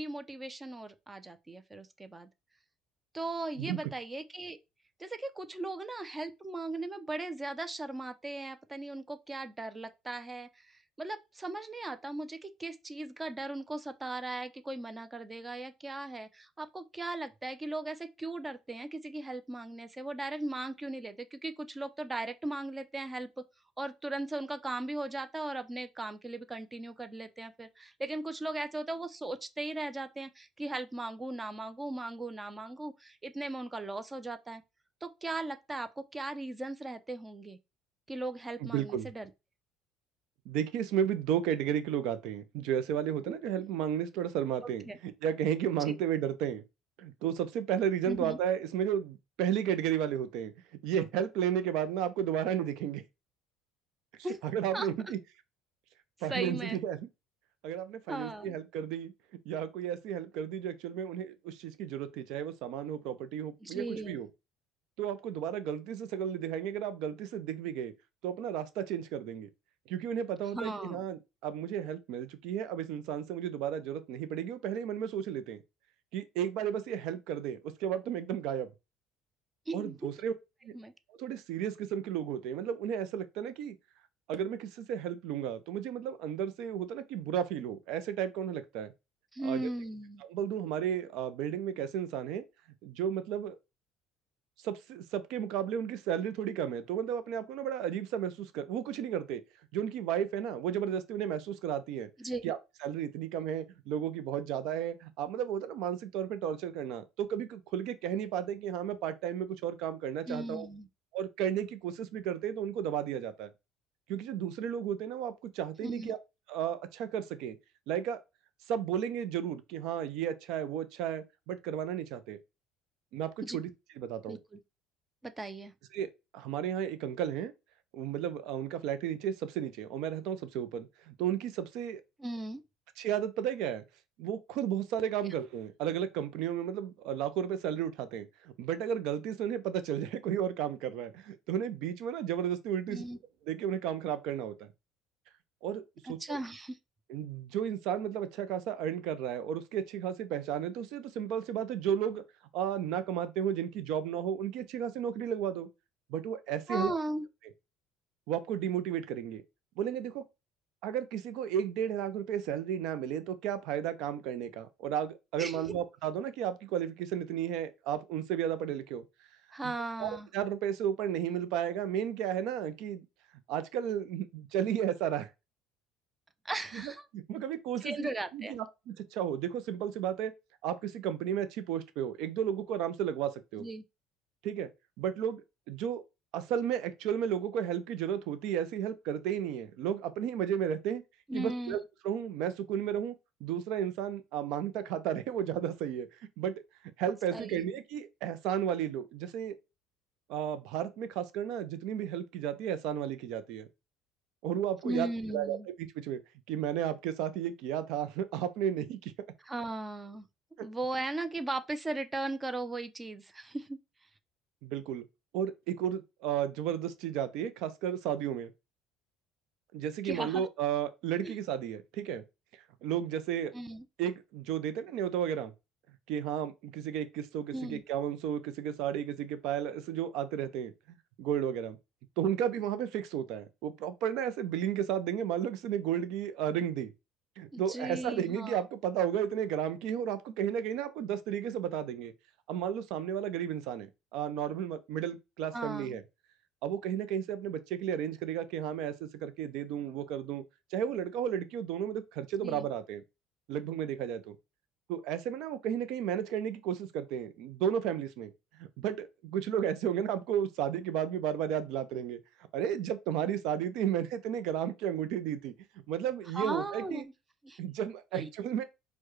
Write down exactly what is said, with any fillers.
Motivation और आ जाती है फिर उसके बाद। तो ये बिल्कुल। बताइए कि जैसे कि कुछ लोग ना हेल्प माँगने में बड़े ज़्यादा शर्माते हैं, पता नहीं उनको क्या डर लगता है। मतलब समझ नहीं आता मुझे कि किस चीज़ का डर उनको सता रहा है कि कोई मना कर देगा या क्या है? आपको क्या लगता है कि लोग ऐसे क्यों डरते हैं किसी की हेल्प माँगने से? वो डायरेक्ट माँग क्यों नहीं लेते? क्योंकि कुछ लोग तो डायरेक्ट माँग लेते हैं हेल्प और तुरंत से उनका काम भी हो जाता है और अपने काम के लिए भी कंटिन्यू कर लेते हैं फिर। लेकिन कुछ लोग ऐसे होते हैं वो सोचते ही रह जाते हैं कि हेल्प माँगू, ना माँगू, माँगू, ना माँगू, इतने में उनका लॉस हो जाता है। तो क्या लगता है आपको क्या रीज़न्स रहते होंगे कि लोग हेल्प माँगने बिल्कुल। से डरते देखिए, इसमें भी दो कैटेगरी के लोग आते हैं, जो ऐसे वाले होते हैं ना जो हेल्प माँगने से थोड़ा शर्माते ओके। हैं या कहें कि जी। माँगते हुए डरते हैं। तो सबसे पहला रीज़न हुँ, तो हुँ। आता है इसमें जो पहली कैटेगरी वाले होते हैं, ये हेल्प लेने के बाद ना आपको दोबारा नहीं दिखेंगे। अगर आपने इनकी सही फाइनेंशियली में। हेल्प अगर आपने फाइनेंशियली हाँ। हेल्प कर दी या कोई ऐसी हेल्प कर दी जो एक्चुअल में उन्हें उस चीज़ की ज़रूरत थी, चाहे वो सामान हो, प्रॉपर्टी हो या कुछ भी जी। हो, तो आपको दोबारा गलती से शक्ल नहीं दिखाएँगे। अगर आप गलती से दिख भी गए, तो अपना रास्ता चेंज कर देंगे। क्योंकि उन्हें पता होता है कि हाँ। हाँ, अब मुझे हेल्प मिल चुकी है, अब इस इंसान से मुझे दोबारा ज़रूरत नहीं पड़ेगी। वो पहले ही मन में सोच लेते हैं कि एक बार ये बस ये हेल्प कर दे, उसके बाद तो मैं एकदम गायब। और दूसरे होते हैं, सही में। वो थोड़े सीरियस किस्म के लोग होते हैं। मतलब उन्हें ऐसा लगता है ना कि अगर मैं किसी से हेल्प लूँगा, तो मुझे मतलब अंदर से होता है ना कि बुरा फ़ील हो, ऐसे टाइप का उन्हें लगता है। अ, जैसे हुँ। एग्ज़ाम्पल दूँ हमारे अ, बिल्डिंग में एक ऐसे इंसान हैं, जो मतलब सबसे सबके मुकाबले उनकी सैलरी थोड़ी कम है, तो मतलब अपने आप को ना बड़ा अजीब-सा महसूस कर वो कुछ नहीं करते। जो उनकी वाइफ़ है ना, वो ज़बरदस्ती उन्हें महसूस कराती है जी। कि आपकी सैलरी इतनी कम है, लोगों की बहुत ज़्यादा है। आप मतलब होता है ना मानसिक तौर पे टॉर्चर करना, तो कभी क खुल के कह नहीं पाते कि हाँ, मैं पार्ट टाइम में कुछ और काम करना चाहता हूँ हुँ। और करने की कोशिश भी करते हैं, तो उनको दबा दिया जाता है। क्योंकि जो दूसरे लोग होते हैं ना, वो आपको चाहते ही नहीं कि हुँ। आप अ, अच्छा कर सकें। लाइक अ, सब बोलेंगे ज़रूर कि हाँ, ये अच्छा है, वो अच्छा है, बट करवाना नहीं चाहते। मैं आपको जी, छोटी-सी चीज़ बताता हूँ। बिल्कुल। बताइए। जैसे हमारे यहाँ एक अंकल हैं, वो मतलब अ, उनका फ्लैट है नीचे सबसे नीचे और मैं रहता हूँ सबसे ऊपर। तो उनकी सबसे हुँ। अच्छी आदत पता है क्या है? वो खुद बहुत सारे काम क्या? करते हैं, अलग-अलग कंपनियों में मतलब अ, लाखों रुपए सैलरी उठाते हैं। बट अगर गलती से उन्हें पता चल जाए कोई और काम कर रहा है, तो उन्हें बीच में ना ज़बरदस्ती हुँ। उल्टी-सीधी देके उन्हें काम खराब करना होता है। और अच्छा। सोचो जो इंसान मतलब अच्छा खासा अर्न कर रहा है और उसकी अच्छी खासी पहचान है, तो उससे तो सिंपल सी बात है जो लोग अ, ना कमाते हो, जिनकी जॉब ना हो, उनकी अच्छी खासी नौकरी लगवा दो। बट वो ऐसे हेल्प हाँ। नहीं करते, वो आपको डिमोटिवेट करेंगे। बोलेंगे देखो अगर किसी को एक डेढ़ लाख रुपए सैलरी ना मिले तो क्या फ़ायदा काम करने का? और अग अगर मान लो आप बता दो ना कि आपकी क्वालिफ़िकेशन इतनी है, आप उनसे भी ज़्यादा पढ़े लिखे हो। दस हाँ। हज़ार रुपए से ऊपर नहीं मिल पाएगा। मेन क्या है ना कि आजकल चल ही ऐसा रहा है। मतलब वो कभी कोशिश ही चेंज नहीं हो करती जाते कि हैं। आपका कुछ अच्छा हो। देखो सिंपल सी बात है, आप किसी कंपनी में अच्छी पोस्ट पे हो, एक दो लोगों को आराम से लगवा सकते हो, जी। ठीक है? बट लोग जो असल में एक्चुअल में लोगों को हेल्प की ज़रूरत होती है, ऐसी हेल्प करते ही नहीं है। लोग अपने ही मज़े में रहते हैं कि बस मैं हुँ। खुश रहूँ, मैं सुकून में रहूँ, दूसरा इंसान अ, माँगता खाता रहे वो ज़्यादा सही है। बट हेल्प ऐसी सही करनी है। है कि एहसान वाली लो जैसे अ, भारत में खासकर ना जितनी भी हेल्प की जाती है, एहसान वाली की जाती है। और वो आपको याद भी दिलाया हुँ। जाता है बीच-बीच में कि मैंने आपके साथ ये किया था, आपने नहीं किया। हाँ, वो है ना कि वापस से रिटर्न करो वही चीज़। बिल्कुल। और एक और अ, ज़बरदस्त चीज़ आती है खासकर शादियों में। जैसे कि मान क्या? लो अ, लड़की की शादी है, ठीक है? लोग जैसे हुँ। एक जो देते हैं ना न्योता वगैरह कि हाँ, किसी के इक्कीस सौ किसी के हुँ। इक्यावन सौ किसी के साड़ी, किसी के पायल ऐसे जो आते रहते हैं, गोल्ड वगैरह। तो उनका भी वहाँ पे फिक्स होता है। वो प्रॉपर ना ऐसे बिलिंग के साथ देंगे, मान लो किसी ने गोल्ड की अ, रिंग दी। तो ऐसा जी, देंगे कि हाँ। आपको पता होगा इतने ग्राम की है और आपको कहीं न कहीं ना आपको दस तरीके से बता देंगे। अब मान लो सामने वाला गरीब इंसान है अ, नॉर्मल म मिडल क्लास फैमिली हाँ। है। अब वो कहीं न कहीं से अपने बच्चे के लिए अरेंज करेगा कि हाँ, मैं ऐसे-ऐसे करके दे दूँ, वो कर दूँ। चाहे वो लड़का हो, लड़की हो, दोनों में तो खर्चे तो जी। बराबर आते हैं, लगभग में देखा जाए तो। तो ऐसे में ना वो कहीं न कहीं मैनेज करने की कोशिश करते हैं, दोनों फैमिलीज़ में। बट कुछ लोग ऐसे होंगे ना आपको शादी के बाद भी बार-बार याद दिलाते रहेंगे। अरे! जब तुम्हारी शादी थी मैंने इतने ग्राम की अंगूठी दी थी। मतलब ये होता है हाँ। कि जब एक्चुअल में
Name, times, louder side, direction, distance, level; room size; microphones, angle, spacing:
voice 1, 0.0-2.3 3.1-4.6 5.0-23.4 23.8-34.6 35.0-37.6 38.1-39.3 43.3-43.4 44.6-45.0 45.9-46.0 48.1-48.4 54.2-54.4 54.7-54.9 56.3-56.8 58.1-58.6 63.6-64.2 70.5-71.0 79.7-80.1 80.7-80.9 89.3-90.2 102.2-102.4 110.3-110.9 115.8-116.1 123.4-123.6 124.3-124.6 125.2-125.7 132.2-132.6 142.9-143.2 146.0-146.8 156.7-157.3 165.4-165.6 169.5-170.3 176.4-177.1 177.8-178.6 183.6-183.8 191.3-191.8 197.3-197.7 204.8-205.7 209.5-210.3 210.6-213.8 220.0-220.4 221.2-221.3 223.5-223.9 227.5-227.8 237.5-238.6 245.5-246.0 252.4-252.7 266.3-267.1 267.4-267.6 268.1-268.3, right 2 dB, 20° right, 0.7 m, -38 dB
voice 2, 38.6-39.1 40.5-46.6 47.0-50.5 50.8-53.0 54.4-55.2 56.2-57.0 57.6-59.1 59.5-64.3 65.0-67.9 68.2-69.5 69.9-75.6 76.1-78.7 79.7-80.3 80.6-80.8 81.2-83.7 84.3-88.9 89.4-89.7 90.3-92.4 92.8-93.6 94.6-99.4 99.7-102.1 102.4-110.7 111.1-113.5 114.1-116.2 116.5-117.6 117.9-118.2 118.7-122.4 123.1-123.7 124.0-124.4 125.9-127.5 127.9-132.0 133.0-133.8 134.2-143.0 143.5-144.7 145.6-145.8 146.1-146.4 147.1-152.2 152.5-155.7 156.1-156.9 158.3-159.4 159.8-160.2 160.8-169.0 169.6-169.7 170.0-173.0 173.5-175.3 176.7-180.3 180.6-183.6 184.4-184.7 185.0-186.0 186.3-191.0 191.3-193.1 193.4-196.1 196.4-196.5 197.0-199.6 200.3-203.7 204.4-205.1 205.3-206.2 206.5-209.1 210.6-210.7 214.6-215.0 215.3-218.5 219.7-222.2 222.8-223.5 224.0-225.5 226.1-231.8 232.2-236.9 237.4-242.1 242.5-246.0 246.6-250.4 250.7-253.0 253.5-254.4 254.9-258.3 258.6-262.2 262.5-265.5 265.9-267.1 267.6-268.6, right 9 dB, 70° right, 0.6 m, -33 dB
4.4 x 2.3 x 3.1 m
hypercardioid pair, 65°, 0 cm